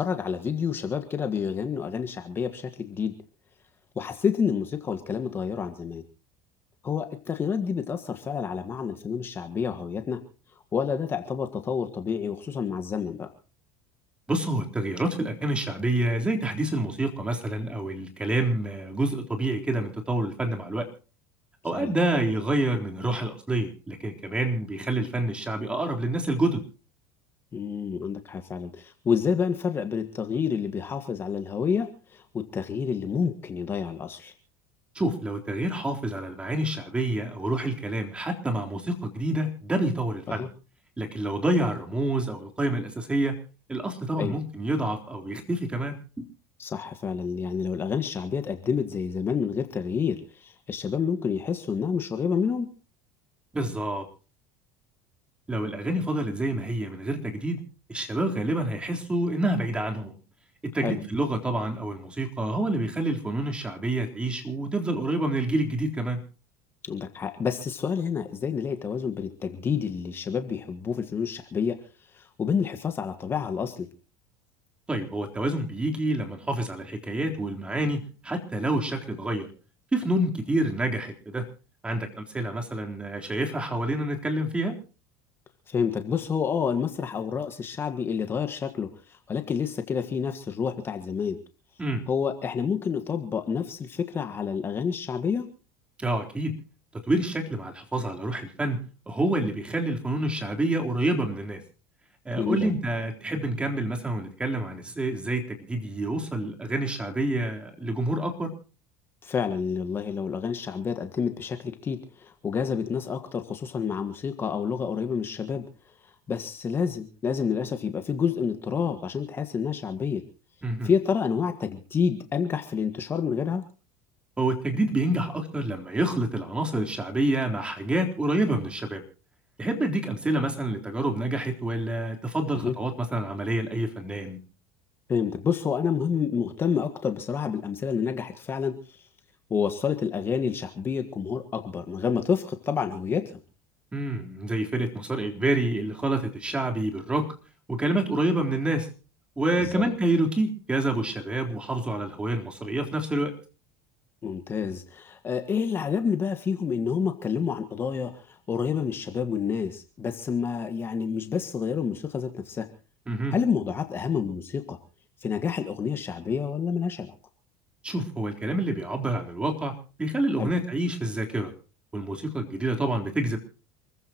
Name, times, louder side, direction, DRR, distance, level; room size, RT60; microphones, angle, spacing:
voice 1, 0.0-3.1 4.0-6.0 6.8-10.2 10.7-13.3 21.7-21.9 27.5-34.3 40.3-40.5 44.2-44.4 46.6-52.7 60.8-61.0 66.8-71.8 72.1-73.9 85.7-91.4 92.1-95.5 102.4-102.7 109.2-115.6 116.3-120.2 120.8-123.6 132.6-132.8 135.1-139.0 139.5-143.3 149.6-149.9 154.2-162.7 163.3-164.8 165.2-167.1 170.4-170.5, left 6 dB, 30° left, 7 dB, 1.7 m, -29 dB
voice 2, 14.3-20.9 21.6-26.6 35.0-40.5 41.0-43.4 43.7-46.3 53.5-54.1 55.5-57.6 57.9-60.1 60.6-66.2 74.9-79.5 79.9-81.5 81.8-84.8 91.8-92.0 96.0-96.5 97.1-98.8 99.1-101.6 102.3-108.5 120.6-120.9 124.4-129.0 129.6-134.4 143.9-147.3 147.7-148.9 149.4-153.3 163.1-163.4 167.8-171.5 171.9-173.4, right 1 dB, 15° right, 2 dB, 3.8 m, -28 dB
27.5 x 15.0 x 3.0 m, 0.36 s
supercardioid pair, 95°, 7 cm